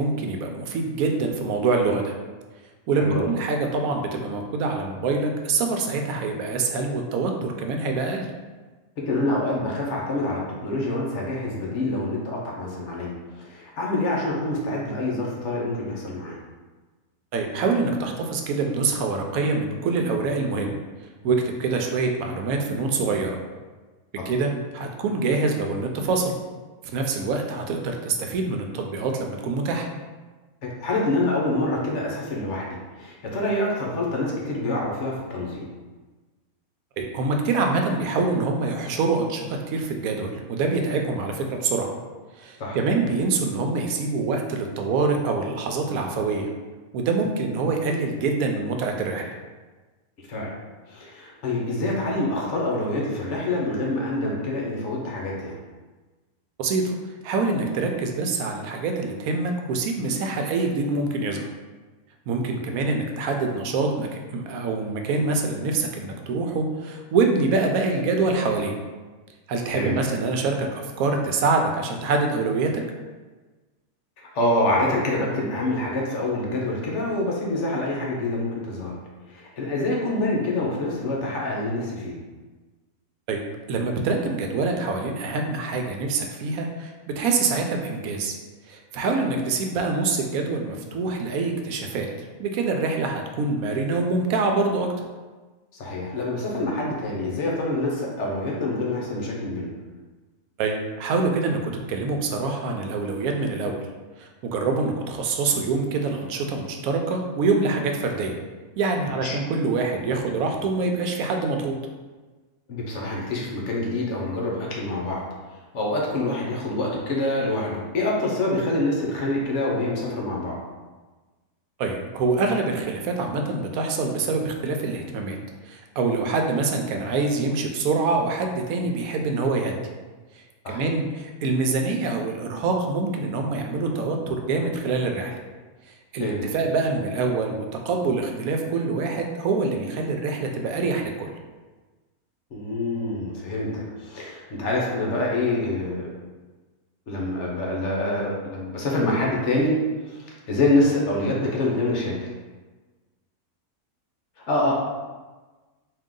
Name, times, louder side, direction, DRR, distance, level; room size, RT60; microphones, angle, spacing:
voice 1, 0.0-2.1 2.9-8.3 17.3-20.8 21.2-23.4 24.3-26.3 26.9-29.9 37.0-41.9 42.4-46.5 46.9-49.3 56.6-56.9 57.2-61.5 62.3-68.7 69.5-72.8 83.3-83.4 83.7-88.3 88.7-94.9 100.6-103.9 104.2-108.4 108.8-111.7 121.8-125.4 125.6-129.8 130.3-135.4 135.9-141.3, right 3 dB, 75° right, 3 dB, 1.0 m, -25 dB
voice 2, 9.1-16.4 24.2-24.3 30.6-35.7 42.6-42.8 50.3-50.5 50.9-55.6 69.7-70.0 74.2-78.9 79.3-82.2 95.7-99.7 109.2-109.4 112.7-115.2 115.7-120.6 130.6-130.8 136.2-136.4 142.5-146.1 147.1-149.8 150.0-152.3 154.5-154.7, left 2 dB, 60° left, -2 dB, 1.0 m, -26 dB
3.7 x 2.7 x 3.7 m, 1.3 s
omnidirectional pair, 1.5 m